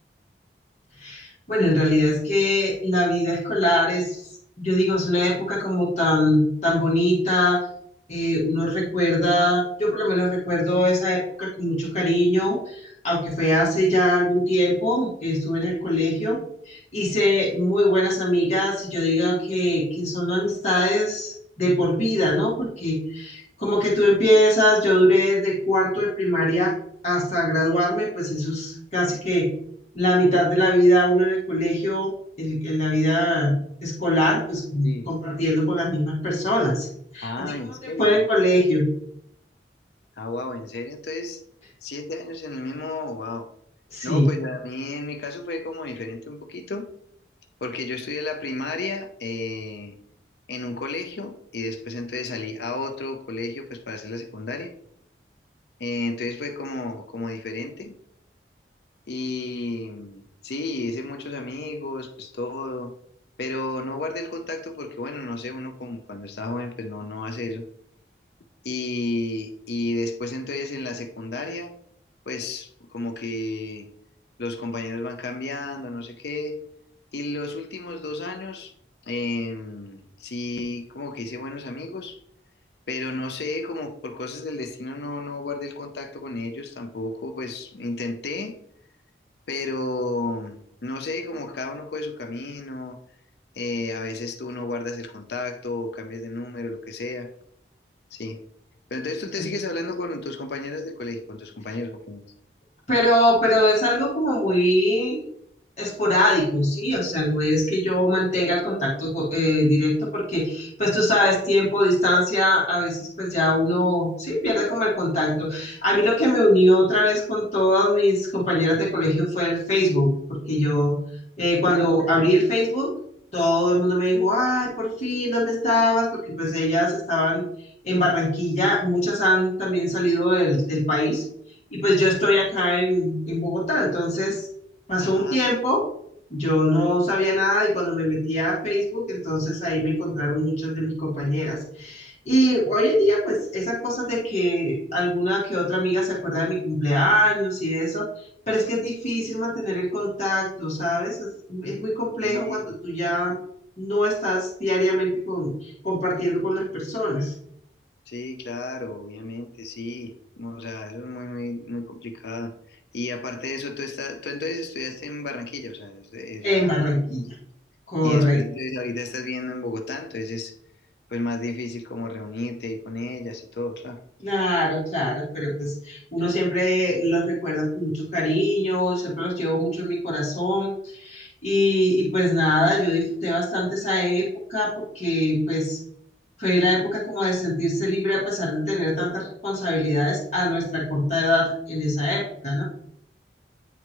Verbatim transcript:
Bueno, en realidad es que la vida escolar es, yo digo, es una época como tan, tan bonita. Eh, uno recuerda, yo por lo menos recuerdo esa época con mucho cariño, aunque fue hace ya algún tiempo, estuve en el colegio, hice muy buenas amigas, y yo digo que, que son amistades de por vida, ¿no? Porque como que tú empiezas, yo duré de cuarto de primaria hasta graduarme, pues eso es casi que la mitad de la vida uno en el colegio, en, en la vida escolar, pues Sí. compartiendo con las mismas personas. ¿A ti Ah, ¿en cómo te fue en el serio? colegio? Ah, wow, ¿en serio? Entonces, siete años en el mismo, wow. No, pues Sí, a mí en mi caso fue como diferente un poquito, porque yo estudié la primaria eh, en un colegio y después entonces salí a otro colegio pues para hacer la secundaria. Eh, entonces fue como, como diferente. Y sí, hice muchos amigos, pues todo, pero no guardé el contacto porque bueno, no sé, uno como cuando está joven pues no, no hace eso. Y, y después entonces en la secundaria, pues como que los compañeros van cambiando, no sé qué. Y los últimos dos años, em, sí, como que hice buenos amigos, pero no sé, como por cosas del destino no, no guardé el contacto con ellos tampoco, pues intenté, pero no sé, como cada uno coge su camino, eh, a veces tú no guardas el contacto, o cambias de número, lo que sea. Sí. Pero entonces tú te sigues hablando con tus compañeras del colegio, con tus compañeros, compañeras. pero, pero es algo como muy esporádico, ¿sí? O sea, no es que yo mantenga el contacto eh, directo porque, pues tú sabes, tiempo, distancia, a veces pues ya uno, sí, pierde como el contacto. A mí lo que me unió otra vez con todas mis compañeras de colegio fue el Facebook, porque yo eh, cuando abrí el Facebook, todo el mundo me dijo, ay, por fin, ¿dónde estabas? Porque pues ellas estaban en Barranquilla, muchas han también salido del, del país y pues yo estoy acá en, en Bogotá, entonces pasó un Ah, tiempo, yo no sabía nada y cuando me metí a Facebook, entonces ahí me encontraron muchas de mis compañeras. Y hoy en día, pues esa cosa de que alguna que otra amiga se acuerda de mi cumpleaños y eso, pero es que es difícil mantener el contacto, ¿sabes? Es, es muy complejo no. cuando tú ya no estás diariamente con, compartiendo con las personas. Sí, claro, obviamente, sí. No, o sea, eso es muy, muy, muy complicado. Y aparte de eso, tú, estás, tú entonces estudiaste en Barranquilla, o sea, es- En es- Barranquilla, y después correcto. entonces ahorita estás viviendo en Bogotá, entonces es pues más difícil como reunirte con ellas y todo, claro. Claro, claro, pero pues uno siempre los recuerda con mucho cariño, siempre los llevo mucho en mi corazón y, y pues nada, yo disfruté bastante esa época porque pues fue la época como de sentirse libre a pesar de tener tantas responsabilidades a nuestra corta edad en esa época, ¿no?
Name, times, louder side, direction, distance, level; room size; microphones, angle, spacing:
voice 1, 1.0-4.2 4.6-7.6 8.1-16.4 16.7-26.7 27.0-29.5 30.0-32.1 32.4-33.5 33.8-36.9 37.1-37.5 38.0-38.9 43.9-44.2 102.9-105.2 105.8-120.1 120.5-121.0 121.4-122.9 123.3-131.2 131.7-134.5 134.9-135.9 136.3-148.1 148.5-153.4 153.8-157.3 166.4-167.3 167.9-168.4 174.2-185.8 186.4-192.6, left 1 dB, 40° left, 1.8 m, -22 dB
voice 2, 37.2-38.3 40.2-41.4 41.8-43.5 44.0-46.9 47.6-49.9 50.5-54.7 55.8-57.9 59.1-62.9 63.4-67.6 68.6-71.8 72.3-73.9 74.4-76.6 77.1-78.7 79.1-82.2 82.9-88.6 89.5-93.0 93.5-97.3 98.1-98.4 98.9-102.2 121.7-121.9 135.0-135.5 152.2-152.6 158.1-166.7 167.2-167.3 168.0-170.6 171.1-174.0 176.2-176.3, left 2 dB, 70° left, 0.6 m, -32 dB
9.2 x 3.6 x 3.0 m
head